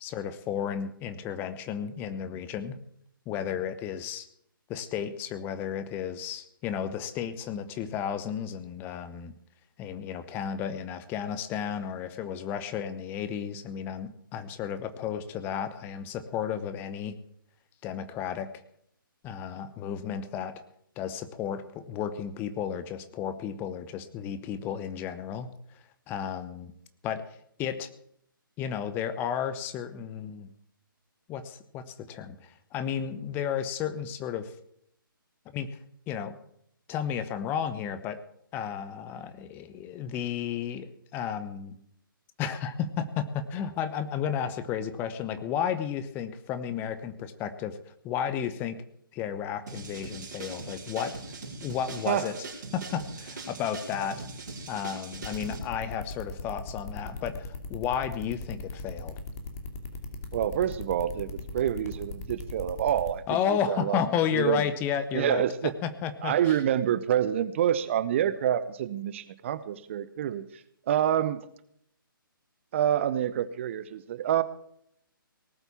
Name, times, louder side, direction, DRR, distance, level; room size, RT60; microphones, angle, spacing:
voice 1, 0.0-2.8 3.3-4.3 4.7-9.3 9.8-17.2 17.8-18.5 19.2-20.6 21.0-25.5 26.1-26.7 27.0-27.2 27.6-27.9 28.6-30.5 31.3-34.5 35.5-35.7 36.1-36.4 36.9-38.2 38.5-41.8 42.4-47.8 48.0-48.8 49.1-51.1 51.6-52.3 52.7-54.2 54.7-59.1 63.3-65.5 65.8-66.6, left 8 dB, 15° left, 11 dB, 0.9 m, -33 dB
sound 1, 49.7-55.6, right 3 dB, 55° right, 5.0 m, -41 dB
voice 2, 52.1-52.4 60.3-63.4 63.7-64.0 64.3-64.6 65.1-65.7 66.2-70.4 70.9-71.4 72.7-74.4, right 10 dB, 35° right, 15 dB, 0.7 m, -27 dB
sound 2, 55.1-63.1, left 4 dB, 45° left, 2.5 m, -38 dB
18.5 x 8.0 x 7.2 m, 0.70 s
figure-of-eight pair, 135°, 12 cm